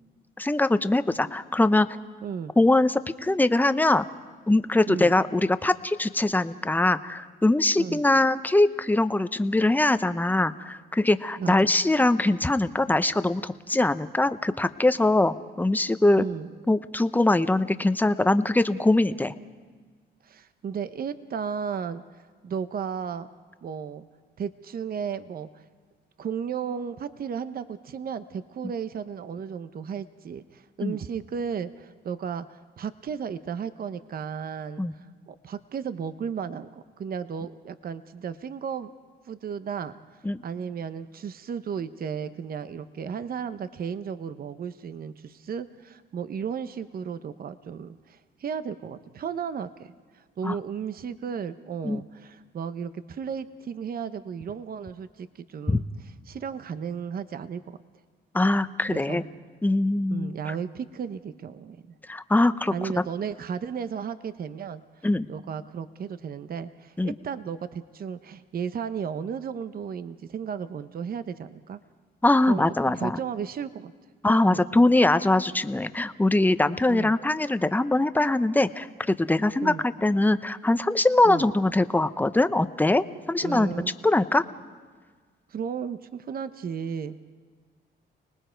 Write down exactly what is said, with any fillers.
생각을 좀 해 보자. 그러면 음. 공원에서 피크닉을 하면 음 그래도 음. 내가 우리가 파티 주최자니까 음. 음식이나 케이크 이런 거를 준비를 해야 하잖아. 그게 맞아. 날씨랑 괜찮을까? 날씨가 너무 덥지 않을까? 그 밖에서 음식을 음. 뭐 두고 막 이러는 게 괜찮을까? 나는 그게 좀 고민이 돼. 근데 일단 너가 뭐 대충의 뭐 공룡 파티를 한다고 치면 데코레이션은 어느 정도 할지 음. 음식을 너가 밖에서 일단 할 거니까 음. 어, 밖에서 먹을 만한 거 그냥 너 약간 진짜 핑거푸드나 음. 아니면은 주스도 이제 그냥 이렇게 한 사람 다 개인적으로 먹을 수 있는 주스 뭐 이런 식으로 너가 좀 해야 될 것 같아 편안하게 아. 너무 음식을 어 음. 막 이렇게 플레이팅 해야 되고 이런 거는 솔직히 좀 실현 가능하지 않을 것 같아. 아 그래? 그래서 음, 음. 야외 피크닉의 경우에는 아 그렇구나. 아니면 너네 가든에서 하게 되면 음. 너가 그렇게 해도 되는데 음. 일단 너가 대충 예산이 어느 정도인지 생각을 먼저 해야 되지 않을까? 아 그러면 맞아 조금 맞아. 결정하기 쉬울 것 같아. 아 맞아. 돈이 아주 아주 중요해. 우리 남편이랑 음. 상의를 내가 한번 해 봐야 하는데 그래도 내가 생각할 음. 때는 한 삼십만 원 음. 정도면 될 것 같거든. 어때? 삼십만 원이면 음. 충분할까? 그럼 충분하지.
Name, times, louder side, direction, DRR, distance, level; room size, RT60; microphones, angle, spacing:
voice 1, 0.4-1.9 2.6-4.0 4.5-16.2 16.7-19.3 30.8-31.0 34.8-34.9 40.2-40.4 50.4-50.6 51.8-52.0 55.7-55.8 58.3-59.2 59.6-60.3 62.1-62.7 65.0-65.3 67.0-67.1 72.2-73.2 74.2-79.7 80.0-83.7 84.0-84.4, left 2 dB, 10° left, 12 dB, 0.8 m, -22 dB
voice 2, 2.2-2.5 4.9-5.1 7.8-8.0 11.4-11.7 16.2-16.5 20.2-22.0 22.4-23.3 23.6-24.0 24.4-25.5 26.2-34.8 35.3-36.7 37.0-38.9 39.3-55.8 56.3-57.8 58.9-59.3 60.1-61.8 62.7-64.8 65.3-71.8 72.5-72.6 72.9-73.9 74.5-74.6 76.9-77.1 79.6-79.8 81.2-81.5 83.4-83.9 85.5-87.2, right 7 dB, 50° right, 12 dB, 0.8 m, -34 dB
30.0 x 19.5 x 4.6 m, 1.5 s
cardioid pair, 90°, 20 cm